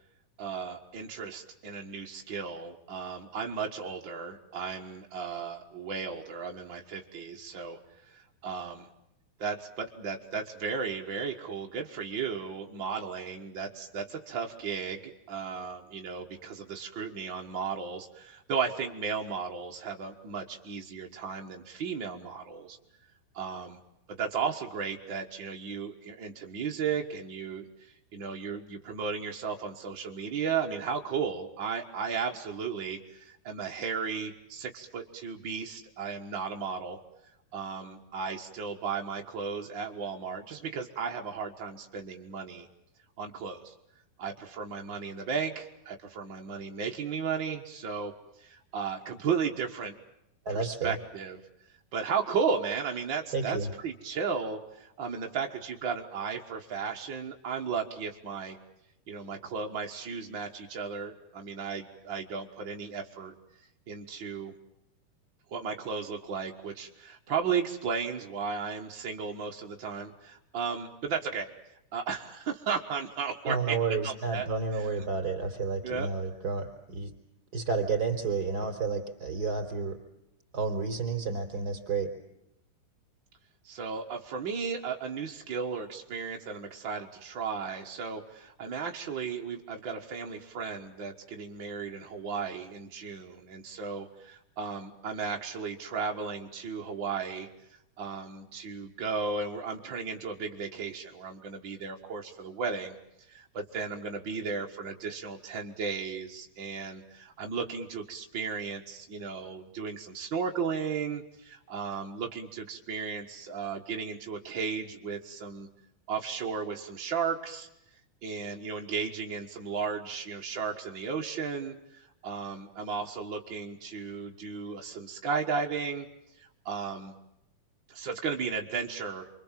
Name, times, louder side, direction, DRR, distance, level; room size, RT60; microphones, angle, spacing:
voice 1, 0.4-8.9 9.4-22.8 23.3-23.8 24.1-37.0 37.5-42.7 43.2-43.7 44.2-48.1 48.4-49.9 50.5-51.4 51.9-53.6 53.8-58.6 59.1-63.3 63.9-64.5 65.5-71.5 71.9-74.5 75.8-76.1 83.6-97.5 98.0-102.9 103.3-115.7 116.1-117.7 118.2-126.1 126.4-127.1 127.9-129.3, right 5 dB, 55° right, 2 dB, 1.3 m, -35 dB
voice 2, 50.4-51.0 53.3-53.7 73.5-77.1 77.5-80.0 80.5-82.1, right 4 dB, 25° right, 6 dB, 4.6 m, -31 dB
29.0 x 24.5 x 7.5 m, 0.83 s
omnidirectional pair, 4.6 m